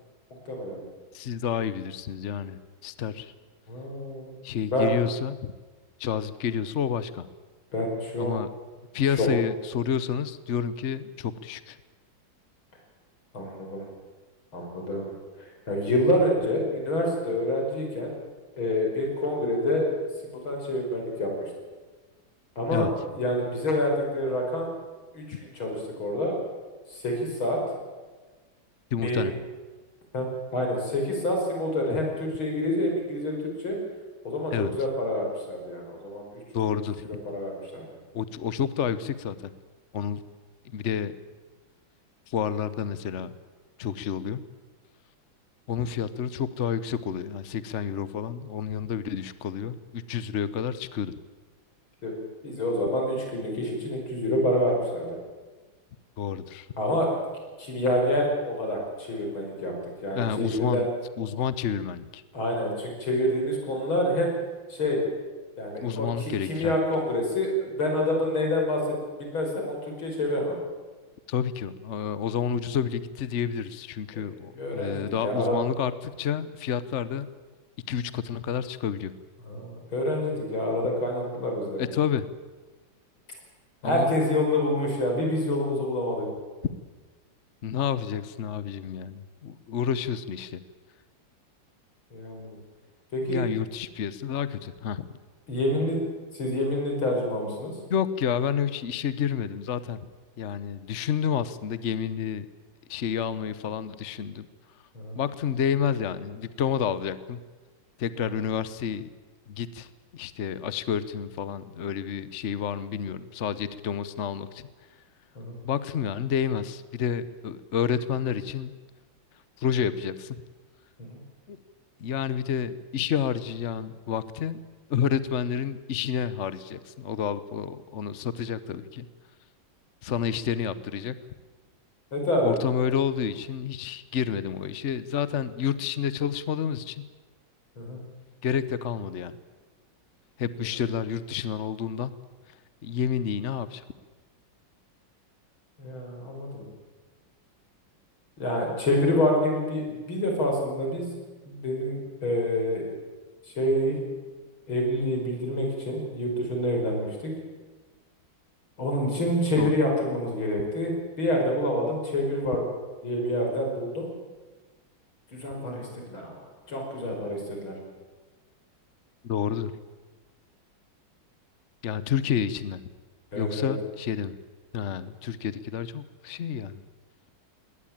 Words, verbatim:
Muhtemelen. Siz daha iyi bilirsiniz yani. İster Ha, şey Ben geliyorsa, cazip geliyorsa o başka. ben şu an Ama piyasayı şok. soruyorsanız diyorum ki çok düşük. Anladım. Anladım. Yani yıllar önce üniversite öğrenciyken e, bir kongrede simultane çevirmenlik yapmıştım. Evet. Ama yani bize verdikleri rakam üç gün çalıştık orada. sekiz saat. Simultane. bir hem, aynen sekiz saat simultane. Hem Türkçe İngilizce hem İngilizce Türkçe. O zaman çok Evet. güzel para vermişlerdi yani. O zaman üç bin Doğrudur. üç bin lira para vermişlerdi. O, o çok daha yüksek zaten. Onun bir de fuarlarda mesela çok şey oluyor. Onun fiyatları çok daha yüksek oluyor. Yani seksen euro falan. Onun yanında bile düşük kalıyor. üç yüz euroya kadar çıkıyordu. İşte bize o zaman üç günlük iş için üç yüz euro para vermişlerdi. Doğrudur. Ama kimyager olarak çevirmenlik yaptık. Yani Yani uzman çeviriden uzman çevirmenlik. aynen, çünkü çevirdiğimiz konular hep şey, yani o Uzmanlık ki- gerektiren. kimya kongresi, ben adamın neyden bahsettiğini bilmezsem o Türkçe'ye çeviremem. Tabii ki. Ee, O zaman ucuza bile gitti diyebiliriz. Çünkü e, Öğrenciydik daha ya. uzmanlık arttıkça fiyatlar da iki üç katına kadar çıkabiliyor. Öğrenciydik ya, arada kaynattılar E bizleri. tabii. Ama Herkes yolunu bulmuş ya. Bir biz yolumuzu bulamadık. ne yapacaksın abicim yani? U- Uğraşıyorsun işte. Yani. Yani Peki yurt dışı piyasası daha kötü. Heh. yeminli, siz yeminli tercüman mısınız? Yok ya ben hiç işe girmedim zaten. Yani düşündüm aslında gemini şeyi almayı falan da düşündüm. Baktım değmez yani. Diploma da alacaktım. Tekrar üniversiteye git işte açık öğretim falan öyle bir şey var mı bilmiyorum. Sadece diplomasını almak için. Baktım yani değmez. Bir de ö- öğretmenler için proje yapacaksın. Yani bir de işe harcayacağın vakti öğretmenlerin işine harcayacaksın. O da alıp o- onu satacak tabii ki. Sana işlerini yaptıracak. Evet abi. Ortam öyle olduğu için hiç girmedim o işe. Zaten yurt içinde çalışmadığımız için Hı hı. gerek de kalmadı yani. Hep müşteriler yurt dışından olduğundan yeminliği ne yapacağım? Ya, anladım. Yani çeviri var gibi bir, bir defasında biz, benim eee şey evliliği bildirmek için yurt dışında evlenmiştik. Onun için çeviri Doğru. yaptırmamız gerekti. Bir yerde bulamadım. Çeviri var diye bir yerden buldum. Güzel para istediler ama. Çok güzel para istediler. Doğrudur. Yani Türkiye içinden. Evet, Yoksa evet. şeyde mi? Ha, Türkiye'dekiler çok şey yani.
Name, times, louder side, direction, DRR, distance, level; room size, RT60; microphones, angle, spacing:
voice 1, 0.5-0.8 3.7-4.3 4.7-4.9 7.7-8.4 9.2-9.3 13.3-13.9 14.5-15.1 15.4-18.1 18.6-19.9 20.4-21.5 22.6-22.9 23.1-24.7 25.1-26.4 26.9-27.6 29.0-29.3 30.1-33.8 34.2-36.4 36.7-36.8 37.1-37.9 52.0-52.2 52.4-55.2 56.8-57.2 57.6-59.7 60.0-60.9 62.3-64.3 64.7-65.0 65.6-70.6 74.5-75.6 79.4-81.9 83.8-86.3 92.1-92.6 93.1-93.4 95.5-96.0 96.3-97.7 104.9-105.2 108.2-108.3 115.4-115.6 121.0-121.2 132.1-132.5 137.8-138.0 140.6-140.7 145.8-146.7 148.4-151.1 151.5-152.9 153.5-154.0 154.7-157.3 158.8-162.6 163.0-164.1 165.3-166.4 166.7-167.8 173.3-173.7, left 1 dB, 80° left, 1 dB, 6.2 m, -27 dB
voice 2, 1.1-3.3 4.4-5.5 6.0-7.2 8.2-8.5 8.9-11.8 22.7-22.9 28.9-29.3 31.9-32.0 34.5-34.8 36.5-37.2 38.1-39.5 39.9-40.2 40.7-41.2 42.3-43.3 43.8-44.4 45.7-51.1 56.2-56.7 60.1-60.9 61.2-62.2 65.8-66.7 71.3-77.3 77.9-79.1 81.8-82.3 83.8-84.1 87.6-90.6 93.2-95.1 97.9-100.1 100.4-102.5 102.9-104.5 105.1-107.4 108.0-109.1 109.5-114.7 115.6-118.7 119.6-120.4 121.5-121.6 122.0-124.6 124.9-129.1 130.0-131.1 132.4-137.0 138.4-139.4 140.4-142.1 142.8-143.8 159.6-159.7 169.2-169.7 171.8-172.8 173.3-174.4 174.7-176.8, left 8 dB, 50° left, 15 dB, 0.9 m, -29 dB
21.0 x 18.5 x 8.8 m, 1.3 s
omnidirectional pair, 2.2 m